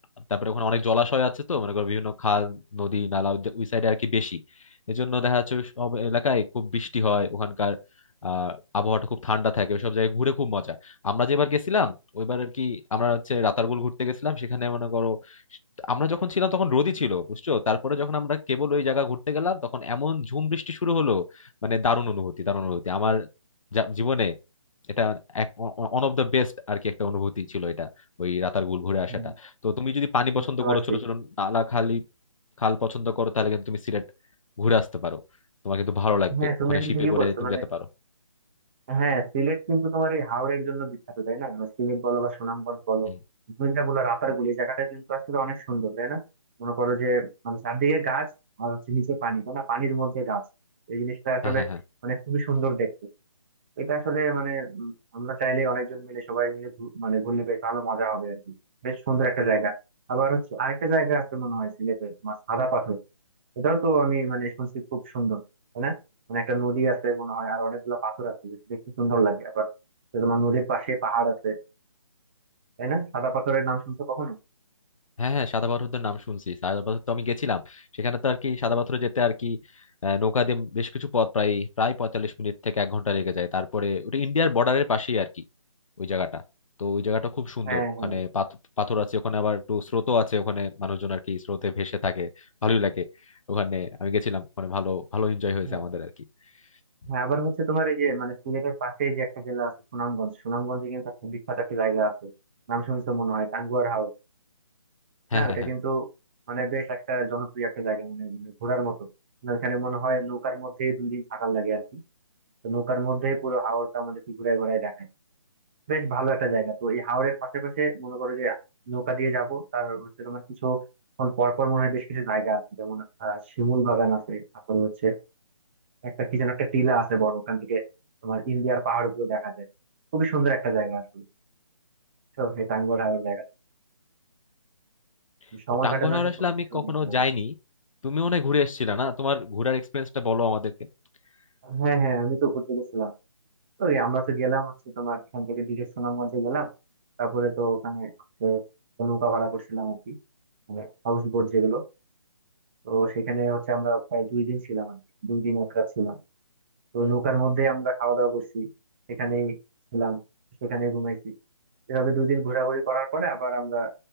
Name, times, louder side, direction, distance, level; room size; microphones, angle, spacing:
voice 1, 0.3-4.4 4.9-7.8 8.2-15.4 15.9-23.3 23.7-24.3 25.0-27.9 28.2-32.0 32.6-34.0 34.6-35.2 35.6-36.4 36.7-37.9 43.1-43.2 51.4-51.8 75.2-79.6 80.0-85.4 86.0-86.4 86.8-88.5 88.8-93.0 93.5-96.1 105.3-105.7 135.8-137.6 138.0-140.7, left 5 dB, 80° left, 0.6 m, -26 dB
voice 2, 30.6-31.0 36.3-37.6 38.9-43.1 43.6-46.2 46.6-48.3 48.6-50.4 50.9-51.7 52.0-52.9 53.8-58.5 58.8-59.7 60.1-63.0 63.6-65.4 65.7-66.0 66.3-69.7 70.1-71.6 72.8-74.4 87.7-88.2 95.6-95.8 97.1-102.3 102.7-104.1 105.3-106.1 106.5-108.9 109.4-112.0 112.6-115.1 115.9-118.6 118.9-120.8 121.2-125.2 126.0-127.8 128.2-129.6 130.1-131.2 132.4-133.4 135.5-136.3 136.7-137.2 141.6-143.1 143.8-146.7 147.2-148.1 148.4-148.6 149.0-150.2 150.7-151.8 152.8-156.2 156.9-158.7 159.1-159.6 159.9-160.2 160.6-161.3 161.9-163.9, right 4 dB, 20° right, 0.5 m, -27 dB
3.5 x 2.7 x 3.2 m
figure-of-eight pair, 155°, 17 cm